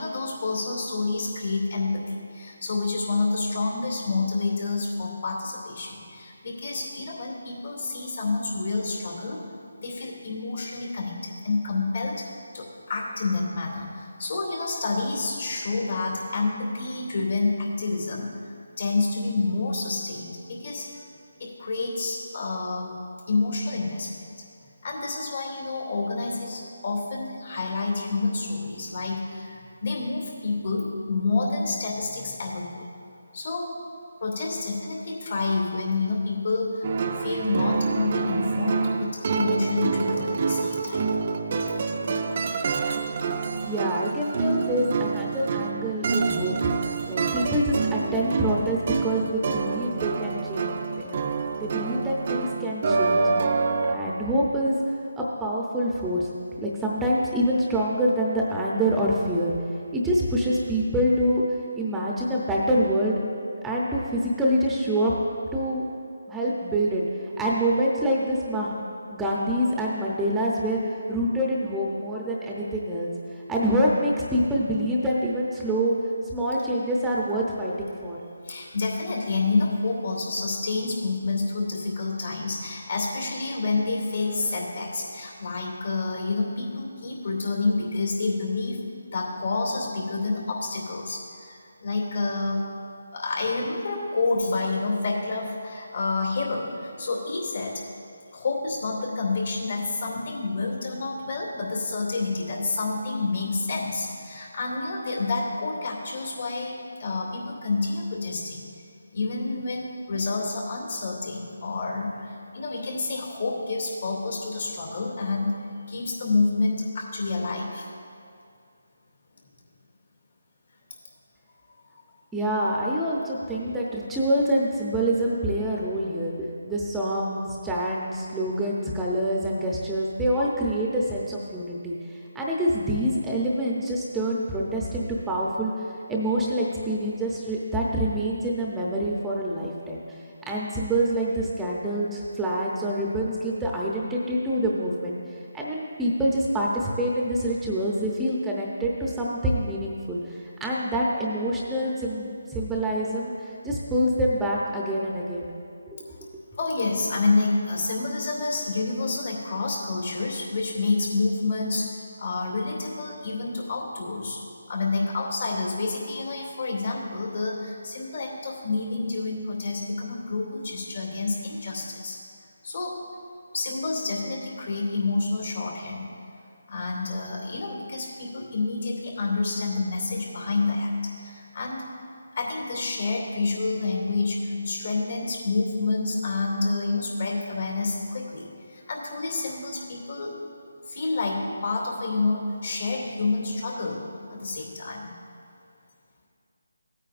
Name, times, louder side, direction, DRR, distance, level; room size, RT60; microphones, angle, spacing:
voice 1, 0.0-9.4 9.8-12.3 12.5-18.3 18.8-20.9 21.4-23.0 23.3-24.3 24.8-32.9 33.3-33.8 34.2-36.9 37.2-41.1 78.4-88.8 89.1-92.7 93.1-97.8 98.3-106.7 107.0-108.7 109.1-115.6 115.9-117.9 156.6-164.4 164.7-172.2 172.6-173.0 173.5-176.1 176.7-181.9 182.4-190.4 190.9-194.0 194.3-195.1, left 3 dB, 60° left, -2 dB, 2.6 m, -28 dB
sound 1, 36.8-54.0, right 4 dB, 40° right, 0.5 m, -27 dB
voice 2, 43.6-46.6 47.1-51.2 51.5-53.2 53.9-54.7 55.2-56.3 56.6-59.5 59.9-61.4 61.8-63.2 63.6-65.1 65.5-65.8 66.3-68.7 69.1-73.1 73.3-75.9 76.3-78.2 122.3-140.0 140.5-145.2 145.5-155.5 155.9-156.0, equal, 5° right, -4 dB, 0.7 m, -26 dB
16.0 x 8.9 x 2.6 m, 2.4 s
figure-of-eight pair, 160°, 0 cm